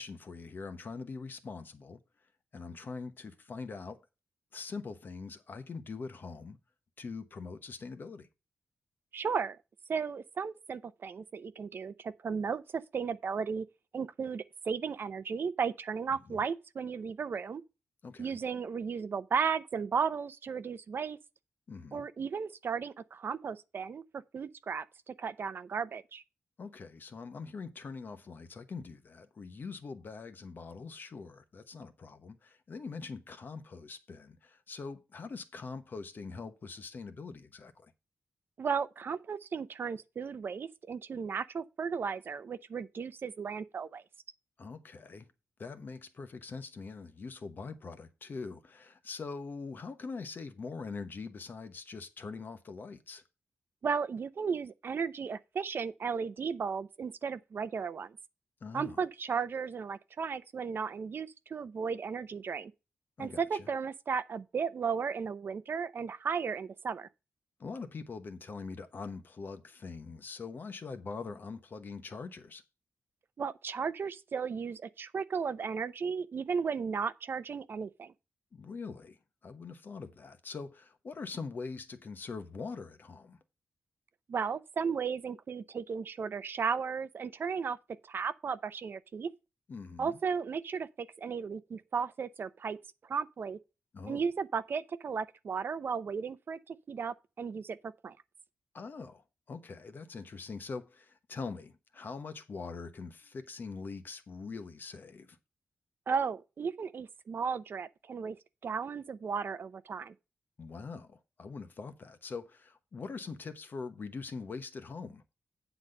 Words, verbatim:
for you here. I'm trying to be responsible, and I'm trying to find out simple things I can do at home to promote sustainability. Sure. So, some simple things that you can do to promote sustainability include saving energy by turning off Mhm. lights when you leave a room, Okay. using reusable bags and bottles to reduce waste, hmm or even starting a compost bin for food scraps to cut down on garbage. Okay, so I'm, I'm hearing turning off lights. I can do that. Reusable bags and bottles, sure, that's not a problem. And then you mentioned compost bin. So, how does composting help with sustainability exactly? Well, composting turns food waste into natural fertilizer, which reduces landfill waste. Okay, that makes perfect sense to me and a useful byproduct too. So, how can I save more energy besides just turning off the lights? Well, you can use energy efficient L E D bulbs instead of regular ones. Oh, Unplug chargers and electronics when not in use to avoid energy drain. I And set the gotcha. thermostat a bit lower in the winter and higher in the summer. A lot of people have been telling me to unplug things. So, why should I bother unplugging chargers? Well, chargers still use a trickle of energy even when not charging anything. Really? I wouldn't have thought of that. So, what are some ways to conserve water at home? Well, some ways include taking shorter showers and turning off the tap while brushing your teeth. Hmm. Also, make sure to fix any leaky faucets or pipes promptly and Oh, use a bucket to collect water while waiting for it to heat up and use it for plants. oh, okay. That's interesting. So, tell me, how much water can fixing leaks really save? Oh, even a small drip can waste gallons of water over time. Wow, I wouldn't have thought that. So, what are some tips for reducing waste at home?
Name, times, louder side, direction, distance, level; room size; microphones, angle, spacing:
voice 1, 0.0-2.0 2.5-4.0 4.5-6.6 7.0-8.3 16.3-16.4 18.0-18.4 21.7-22.1 26.6-37.9 44.6-45.3 45.6-53.2 58.6-59.0 63.2-63.7 67.6-72.6 78.5-79.2 79.4-83.4 89.7-90.2 93.9-94.2 98.7-105.4 110.6-115.2, left 4 dB, 45° left, 1.0 m, -43 dB
voice 2, 9.1-9.6 9.9-13.7 13.9-17.6 18.2-21.2 21.9-26.2 38.6-44.0 53.8-58.2 58.7-62.7 63.2-67.1 73.4-78.1 84.3-87.8 88.0-89.3 90.0-90.9 91.2-92.8 93.1-93.6 94.1-98.1 106.1-108.4 108.6-110.1, right 6 dB, 50° right, 0.6 m, -35 dB
9.2 x 4.0 x 6.5 m
wide cardioid pair, 135°, 5 cm